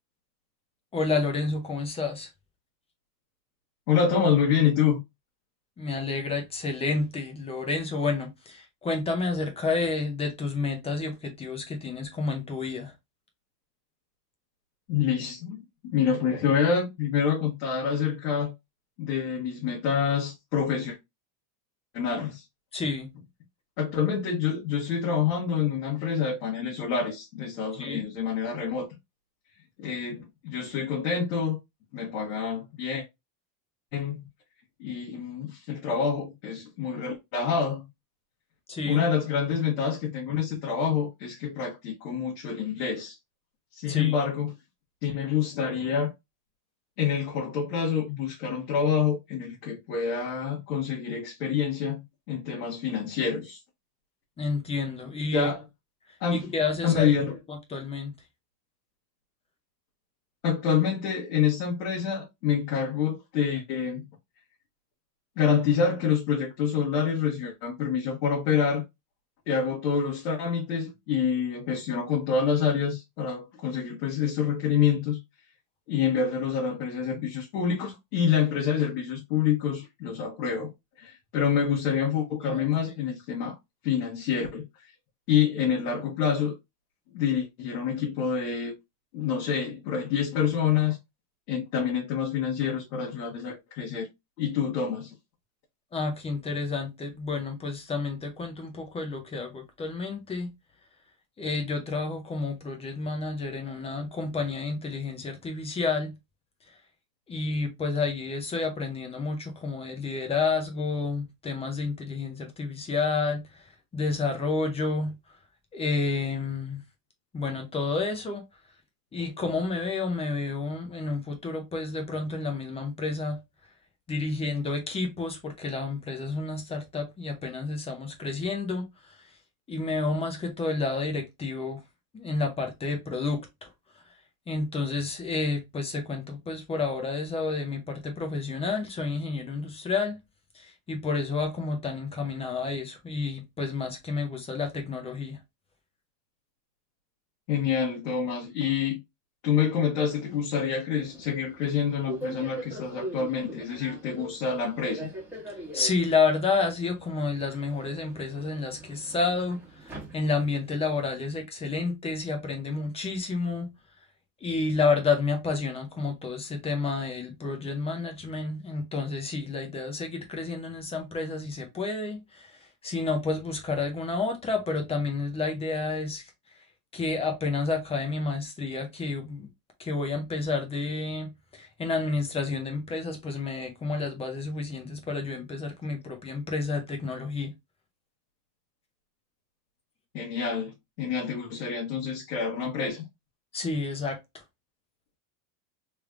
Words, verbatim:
Hola Lorenzo, ¿cómo estás? Hola Tomás, muy bien, ¿y tú? Me alegra, excelente. Lorenzo, bueno, cuéntame acerca de, de tus metas y objetivos que tienes como en tu vida. Listo. Mira, pues te voy a primero a contar acerca de mis metas profesionales. Sí, Actualmente yo, yo estoy trabajando en una empresa de paneles solares de Estados sí, Unidos de manera remota. Eh, yo estoy contento, me pagan bien y el trabajo es muy relajado. Una sí, de las grandes ventajas que tengo en este trabajo es que practico mucho el inglés. Sin sí, embargo, sí me gustaría en el corto plazo buscar un trabajo en el que pueda conseguir experiencia en temas financieros. entiendo. ¿Y, Ya a, y qué a haces ahí medida, actualmente? actualmente en esta empresa me encargo de eh, garantizar que los proyectos solares reciban permiso para operar y hago todos los trámites y gestiono con todas las áreas para conseguir pues estos requerimientos y enviárselos a la empresa de servicios públicos y la empresa de servicios públicos los aprueba. Pero me gustaría enfocarme Ok, más en el tema financiero y en el largo plazo dirigir a un equipo de, no sé, por ahí diez personas, en- también en temas financieros para ayudarles a crecer. ¿Y tú, Tomás? ah, qué interesante. Bueno, pues también te cuento un poco de lo que hago actualmente. Eh, yo trabajo como Project Manager en una compañía de inteligencia artificial. Y pues ahí estoy aprendiendo mucho como de liderazgo, temas de inteligencia artificial, desarrollo, em, bueno, todo eso. Y cómo me veo, me veo en un futuro pues de pronto en la misma empresa dirigiendo equipos porque la empresa es una startup y apenas estamos creciendo y me veo más que todo el lado directivo en la parte de producto. Entonces, eh, pues te cuento pues por ahora de esa de mi parte profesional, soy ingeniero industrial y por eso va como tan encaminado a eso y pues más que me gusta la tecnología. Genial, Tomás. Y tú me comentaste, ¿te gustaría cre- seguir creciendo en la empresa en la que estás actualmente? Es decir, ¿te gusta la empresa? Sí, la verdad ha sido como de las mejores empresas en las que he estado, el ambiente laboral es excelente, se aprende muchísimo y la verdad me apasiona como todo este tema del project management, entonces sí, la idea es seguir creciendo en esta empresa si se puede. Si no, pues buscar alguna otra, pero también es- la idea es que apenas acabe mi maestría que, que voy a empezar de en administración de empresas, pues me dé como las bases suficientes para yo empezar con mi propia empresa de tecnología. Genial, genial. ¿Te gustaría entonces crear una empresa? Sí, exacto.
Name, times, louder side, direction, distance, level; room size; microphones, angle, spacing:
voice 1, 0.9-2.3 5.8-12.9 22.7-23.1 27.8-28.0 38.7-39.0 43.9-44.2 54.4-55.5 56.3-57.2 57.5-58.1 82.5-82.7 95.9-100.5 101.4-106.2 107.3-113.6 113.9-115.1 115.7-116.8 117.3-118.4 119.1-123.4 124.1-128.9 129.2-129.3 129.7-131.8 132.1-133.7 134.5-140.2 140.5-145.4 155.7-163.7 164.4-176.2 176.9-179.5 179.8-187.5 193.5-194.2, left 4 dB, 15° left, 0.4 m, -30 dB
voice 2, 3.9-5.0 14.9-18.5 19.0-21.0 21.9-22.4 23.8-28.9 29.8-31.6 31.9-33.0 33.9-34.2 34.8-37.9 38.8-43.2 43.7-44.5 45.0-46.1 47.0-53.6 55.3-55.6 56.2-56.5 56.8-57.3 60.4-64.0 65.4-68.8 69.5-75.2 75.9-80.7 81.0-83.6 83.8-84.6 85.3-86.5 87.1-88.7 89.1-91.0 91.5-94.1 94.4-95.1 147.5-149.0 149.4-155.1 190.1-193.0, left 7 dB, 70° left, 1.3 m, -27 dB
Subway metro underground, 150.9-160.7, right 1 dB, 5° right, 1.5 m, -42 dB
3.3 x 3.1 x 2.4 m
supercardioid pair, 140°, 49 cm